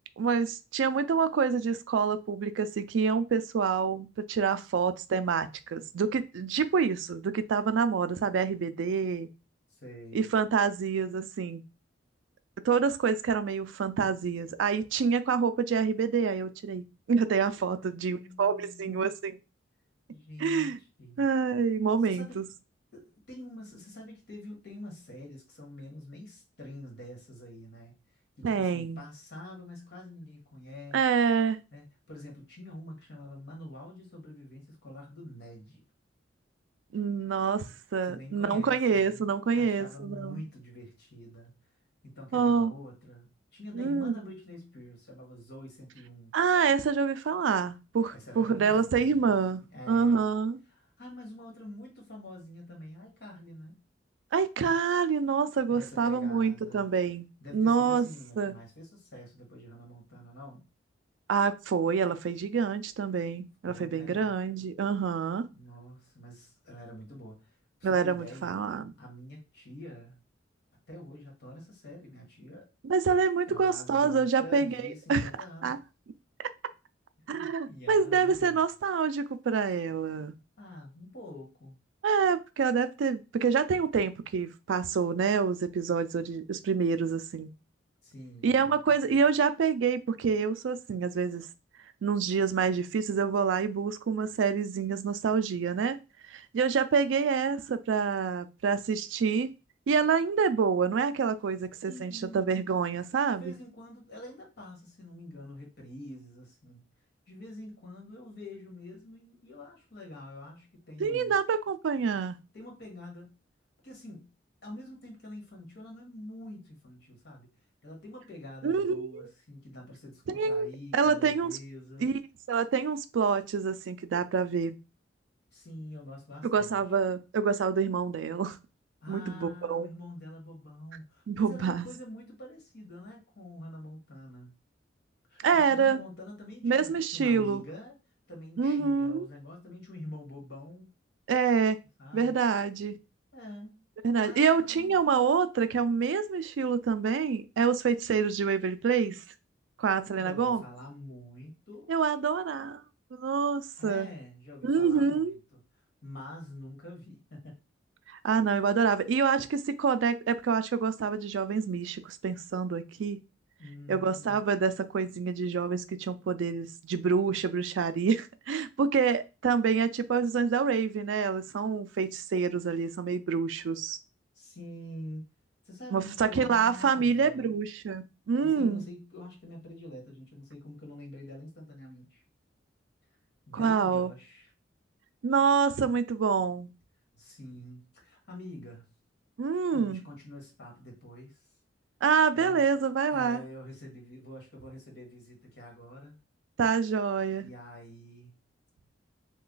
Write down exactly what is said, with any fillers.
Mas tinha muito uma coisa de escola pública, assim, que ia um pessoal para tirar fotos temáticas, do que, tipo isso, do que tava na moda, sabe? R B D e Sei. fantasias, assim. Todas as coisas que eram meio fantasias. Aí tinha com a roupa de R B D, aí eu tirei. Eu tenho a foto de uniformezinho, assim. Gente. Ai, Você sabe, momentos. tem umas, você sabe que teve, tem umas séries que são menos mainstreams dessas aí, né? Do tipo assim, Tem. passava, mas quase ninguém conhece, É. né? Por exemplo, tinha uma que chamava Manual de Sobrevivência Escolar do Ned. Você Nossa, nem não conhece, conheço, né? não Achava conheço, não. muito divertida. Então, quer ver uma Oh, outra? Tinha da irmã da hum. Britney Spears, chamava Zoe cento e um. Ah, essa eu já ouvi falar. Por, Essa era por dela ser famosinha também. irmã. É. Aham. Ah, mas uma outra muito famosinha também, iCarly, né? Ai, Kali, nossa, eu Nessa gostava muito pegada. também. Deve ter sido assim, a que Nossa. mais fez sucesso depois de Hannah Montana, não? Ah, foi, ela foi gigante também. Ela foi Foi, bem né? grande. Aham. Nossa, mas ela era muito boa. Pra você Ela ter era muito ideia, falada. a minha tia, até hoje, adora essa série. Minha tia, Mas ela é muito ela gostosa, eu já adota dia e peguei. cinquenta anos. E Mas ela deve ser ama. nostálgico pra ela. Ah, um pouco. É, porque ela deve ter. Porque já tem um tempo que passou, né? Os episódios, ori- os primeiros, assim. E é Sim. uma coisa. E eu já peguei, porque eu sou assim, às vezes, nos dias mais difíceis, eu vou lá e busco umas sériezinhas nostalgia, né? E eu já peguei essa pra, pra assistir. E ela ainda é boa, não é aquela coisa que você sente tanta Sim. vergonha, De vez sabe? em quando, ela ainda passa, se não me engano, reprises, assim. De vez em quando eu vejo mesmo e, e eu acho legal. Eu acho que tem Sim, um, dá pra acompanhar. tem uma pegada. Porque, assim, ao mesmo tempo que ela é infantil, ela não é muito infantil, sabe? Ela tem uma pegada Uhum. boa, assim, que dá pra ser descontraída, Ela tem uns. leveza. Isso, ela tem uns plots, assim, que dá pra ver. Sim, eu gosto Eu bastante. gostava, eu gostava do irmão dela. Muito Ah, o bobão, irmão dela é bobão. Mas era uma bobaz. coisa muito parecida, né, com Hannah Montana. Porque Hannah Era, Montana também tinha, mesmo tinha uma estilo. amiga, também tinha os Uhum. negócios, também tinha um irmão bobão, É, sabe? verdade, É. verdade. E eu Ah, tinha uma outra que é o mesmo estilo também, é Os Feiticeiros de Waverly Place, com a Selena já ouvi Gomez. falar muito. Eu adorava, nossa. É, já ouvi falar Uhum. muito. Mas nunca vi. Ah, não, eu adorava. E eu acho que se conecta, é porque eu acho que eu gostava de Jovens Místicos, pensando aqui. Eu Hum, gostava dessa coisinha de jovens que tinham poderes de bruxa, bruxaria. Porque também é tipo as visões da Raven, né? Elas são feiticeiros ali, são meio bruxos. sim. Você Uma- sabe que Só eu que lá a família é amava. bruxa. Você, eu não Hum, sei, eu acho que é minha predileta, gente. Eu não sei como que eu não lembrei dela instantaneamente. Drake qual? Josh. Nossa, muito bom. Sim. Amiga, a gente Hum. continua esse papo depois, Ah, tá? beleza, vai lá. É, eu recebi, vi- vou, acho que eu vou receber visita aqui agora. Tá, joia. E aí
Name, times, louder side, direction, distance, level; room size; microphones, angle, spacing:
voice 1, 0.2-9.3 10.1-11.6 12.6-19.4 20.4-20.8 21.2-22.5 28.4-29.0 30.9-31.6 36.9-37.6 37.9-40.4 42.3-42.7 43.7-44.1 46.3-50.6 54.3-57.3 57.5-58.1 58.4-58.6 61.3-65.5 67.8-68.9 72.8-75.3 75.6-75.8 77.3-80.3 82.0-87.5 88.4-91.4 92.0-96.0 96.3-99.5 99.9-103.5 111.0-112.4 118.6-119.3 120.3-120.7 120.9-121.5 122.0-122.2 122.5-124.8 126.4-128.6 129.1-129.9 131.3-131.9 135.4-136.0 136.6-137.6 138.6-139.3 141.3-141.8 142.1-143.0 144.0-149.2 149.8-150.6 151.9-152.8 153.1-154.1 154.6-155.3 158.1-163.2 163.9-174.0 175.9-178.8 183.5-184.1 185.2-186.7 189.4-190.0 192.0-193.4 196.6-197.5, right 6 dB, 85° right, 0.4 m, -27 dB
voice 2, 9.7-10.3 17.7-19.1 20.1-20.7 21.0-21.3 22.0-22.4 22.9-28.0 28.4-31.0 31.7-35.8 38.0-39.3 39.5-41.5 42.0-46.3 48.1-49.3 49.7-50.2 50.7-53.8 55.7-56.9 57.4-60.6 63.6-64.3 65.5-68.6 69.0-70.2 70.9-72.7 73.5-75.8 77.2-78.6 80.6-81.8 88.0-89.3 101.9-102.5 103.3-106.9 107.3-111.3 112.5-113.3 113.8-114.3 114.6-117.5 117.8-122.1 125.5-126.8 129.0-134.5 135.3-137.9 138.3-140.9 142.0-142.4 143.3-143.8 144.2-144.9 150.1-151.9 153.8-155.6 156.0-157.5 163.6-164.4 174.3-175.2 175.6-177.5 178.4-182.2 183.5-184.5 187.1-188.8 189.7-191.4 192.3-192.7 193.1-196.2 197.4-198.4, left 1 dB, 65° left, 1.4 m, -46 dB
3.3 x 2.3 x 3.8 m
head